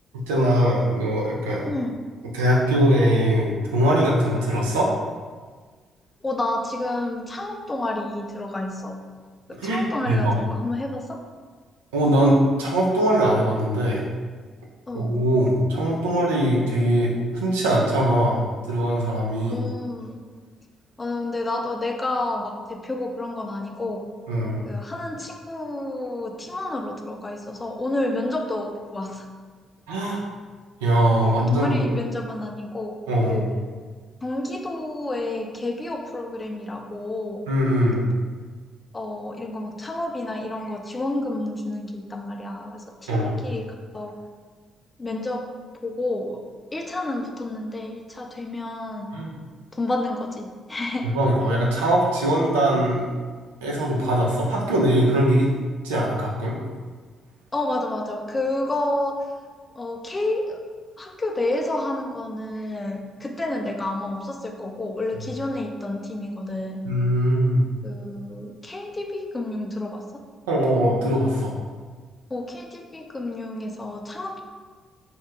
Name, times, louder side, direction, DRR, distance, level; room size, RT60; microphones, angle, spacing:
voice 1, 0.1-1.6 2.3-4.9 9.6-10.4 11.9-14.0 14.9-19.6 24.3-24.7 29.9-30.2 30.8-31.9 33.1-33.4 37.5-38.0 43.1-43.4 49.1-49.3 51.0-53.0 53.6-55.5 55.8-56.6 66.8-67.6 70.5-71.6, equal, 85° right, -3 dB, 0.5 m, -21 dB
voice 2, 1.6-2.1 6.2-9.0 9.5-11.2 14.9-15.2 19.5-20.2 21.0-24.1 24.6-29.3 31.2-33.0 33.3-33.5 34.2-37.4 38.0-38.1 38.9-43.7 43.9-44.2 45.0-45.6 45.8-49.2 49.7-51.3 57.5-59.2 59.8-60.6 61.0-66.8 67.8-70.2 72.3-74.4, left 2 dB, 25° left, 3 dB, 0.5 m, -30 dB
2.8 x 2.2 x 3.4 m, 1.5 s
hypercardioid pair, 45°, 0 cm